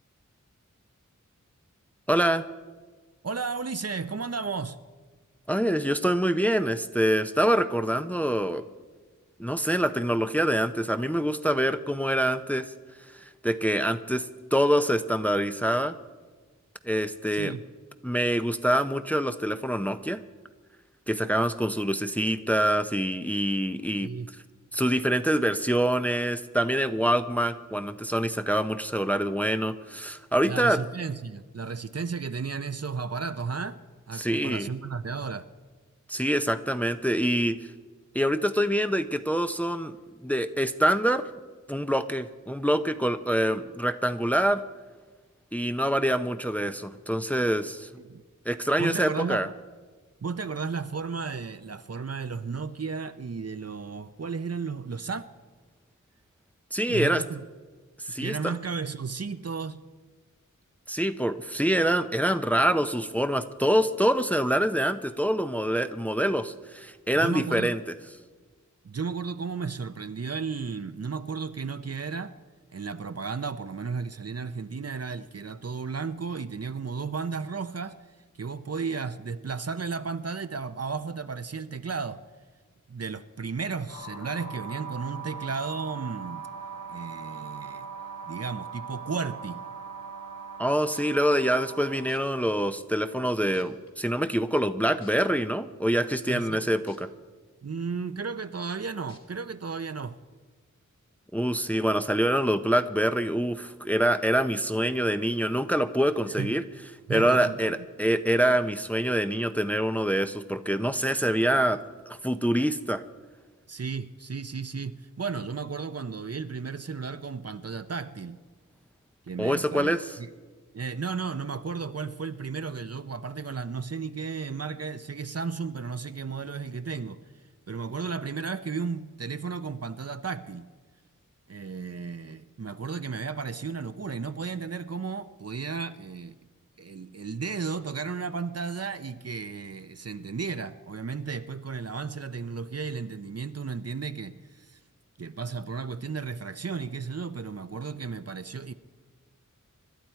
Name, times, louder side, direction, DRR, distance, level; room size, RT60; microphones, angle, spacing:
voice 1, 2.1-2.4 5.5-8.6 9.4-12.7 13.1-16.0 16.8-17.5 18.0-20.2 21.1-24.1 24.7-30.8 34.2-34.7 36.1-37.6 38.1-40.0 40.2-41.3 41.7-44.6 45.5-47.9 48.5-49.5 56.7-57.2 58.0-58.5 60.9-67.8 90.6-97.1 101.3-106.6 107.1-113.0 119.4-120.0, equal, 5° left, 9 dB, 0.6 m, -25 dB
voice 2, 3.2-4.8 17.3-17.6 24.0-24.3 30.4-33.8 34.1-35.5 48.0-48.2 48.8-49.5 50.2-55.2 56.9-57.5 58.2-59.8 67.1-67.7 68.8-72.4 72.7-78.0 78.4-82.2 82.9-86.5 86.9-87.9 88.3-89.6 96.3-96.7 97.6-100.2 106.3-106.5 107.1-107.8 113.7-118.4 119.3-120.3 120.7-127.2 127.7-130.7 131.5-136.4 136.8-144.8 145.2-148.7, right 5 dB, 50° right, 12 dB, 0.7 m, -34 dB
sound 1, 83.9-92.1, right 5 dB, 85° left, 4.5 m, -40 dB
Aerosol Spray.R, 90.5-90.6 90.9-91.2 92.1-92.2 93.0-93.1 93.5-93.9 95.0-95.1 96.9-97.0 97.5-97.6 99.1-99.2 100.0-100.1, left 2 dB, 55° left, 2.6 m, -53 dB
25.5 x 12.0 x 4.5 m, 1.4 s
wide cardioid pair, 60°, 31 cm